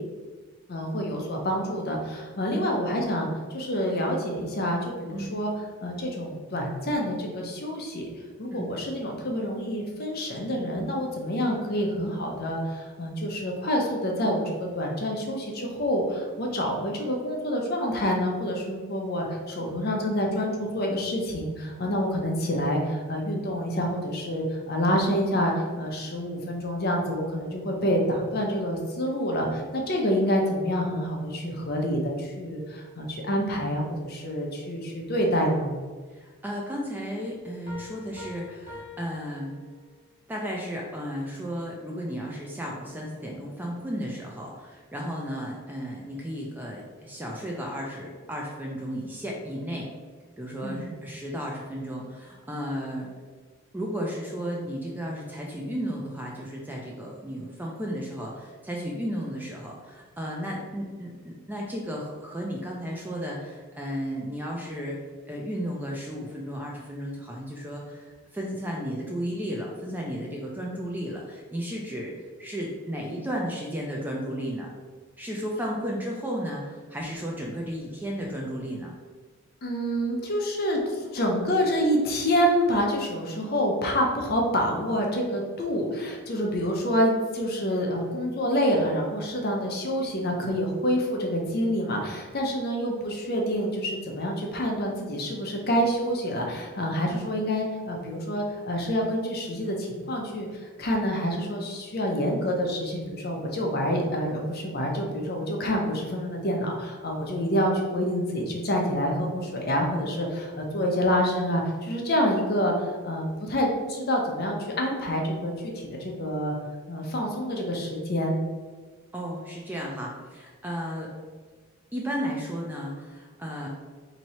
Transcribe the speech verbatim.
呃，会有所帮助的。呃，另外我还想就是了解一下，就比如嗯。说，呃，这种短暂的这个休息，如果嗯。我是那种特别容易分神的人，那我怎么样可以很好地，呃，就是快速地在我这个短暂休息之后，我找回这个工作的状态呢？或者是说我手头上正在专注做一个事情，呃，那我可能起来，呃，运动一下，或者是，呃，拉伸一下，呃，十五分钟这样子，我可能就会被打断这个思路了。那这个应该怎么样很好地去合理地去呃，去安排啊，或者是去去对待呢？呃，刚才，呃，说的是，呃，大概是，呃，说如果你要是下午三四点钟犯困的时候，然后呢，呃，你可以，呃，小睡个二十二十分钟以线以内，比如说嗯。十到二十分钟。呃，如果是说你这个要是采取运动的话，就是在这个你犯困的时候采取运动的时候，呃，那嗯嗯嗯，那这个和和你刚才说的，呃，你要是，呃，运动个十五分钟、二十分钟，好像就说分散你的注意力了，分散你的这个专注力了。你是指是哪一段时间的专注力呢？是说犯困之后呢？还是说整个这一天的专注力呢？嗯，就是整个这一天吧，就是有时候怕不好把握这个度。就是比如说就是，呃，工作累了，然后适当地休息呢，可以恢复这个精力嘛。但是呢，又不确定就是怎么样去判断自己是不是该休息了，呃，还是说应该呃，比如说，呃，是要根据实际的情况去看呢？还是说需要严格地执行，比如说我就玩儿一呃，不是玩儿，就比如说我就看五十分钟的电脑，呃，我就一定要去规定自己去站起来喝口水呀，或者是，呃，做一些拉伸啊。就是这样一个，呃，不太知道怎么样去安排这个具体的这个，呃，放松的这个时间。哦，是这样哈。呃，一般来说呢，呃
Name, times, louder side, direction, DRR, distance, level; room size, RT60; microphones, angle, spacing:
voice 1, 0.7-5.5 5.8-8.1 8.4-35.8 50.6-50.9 79.6-116.6 116.9-118.5, equal, 45° left, 0 dB, 0.6 m, -27 dB
voice 2, 36.1-39.6 40.3-49.9 50.4-53.1 53.7-65.0 65.3-72.1 72.4-74.7 75.2-78.9 119.1-121.1 121.9-123.7, equal, 10° right, -2 dB, 0.3 m, -34 dB
sound 1, 37.7-40.2, left 2 dB, 75° left, 1.0 m, -44 dB
3.0 x 2.7 x 4.1 m, 1.5 s
head